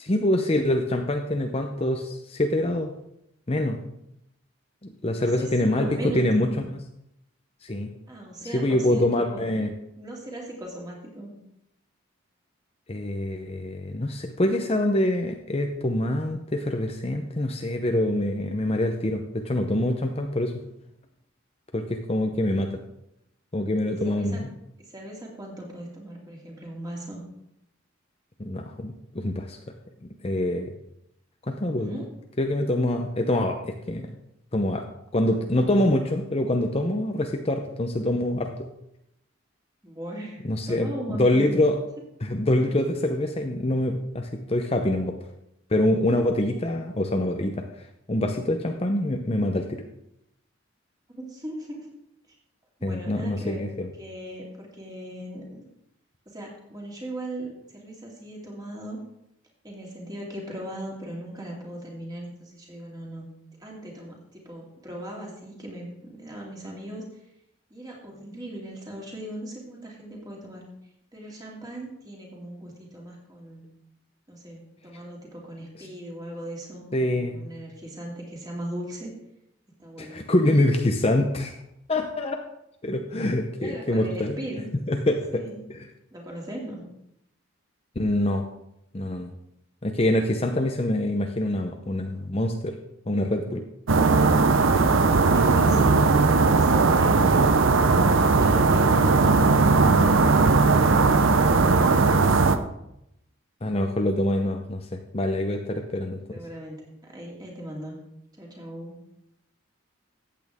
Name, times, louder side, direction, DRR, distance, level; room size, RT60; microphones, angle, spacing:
voice 1, 0.0-2.9 3.5-3.8 4.8-6.8 7.6-7.9 8.5-9.7 12.9-20.6 21.7-22.8 23.5-24.5 28.4-29.6 30.2-30.7 31.5-32.0 32.4-34.1 34.5-34.8 35.1-38.5 40.4-41.7 42.2-45.1 45.7-47.6 48.1-49.8 52.8-53.9 76.9-77.4 80.0-81.6 81.9-82.4 82.8-84.4 84.9-85.4 85.7-85.9 88.0-88.4 88.9-89.3 89.8-92.7 93.1-93.6 97.2-97.4 103.6-106.4, left 1 dB, 30° left, 4 dB, 0.7 m, -25 dB
voice 2, 5.1-6.6 8.1-9.4 10.0-11.3 23.9-24.4 24.9-27.2 31.8-32.1 39.8-41.5 51.2-51.9 52.8-53.7 54.0-55.6 56.3-59.0 59.6-63.3 63.6-67.0 67.7-70.6 71.1-73.6 74.3-79.1 79.8-80.2 83.6-84.7 85.3-85.6 86.1-86.8 94.9-96.0 96.3-97.6 98.4-100.8 106.3-106.8 107.1-108.0 108.4-109.0, right 1 dB, 20° right, -2 dB, 2.6 m, -38 dB
sound 1, 93.9-102.6, right 4 dB, 75° right, 0.7 m, -18 dB
14.0 x 8.7 x 3.6 m, 0.81 s
head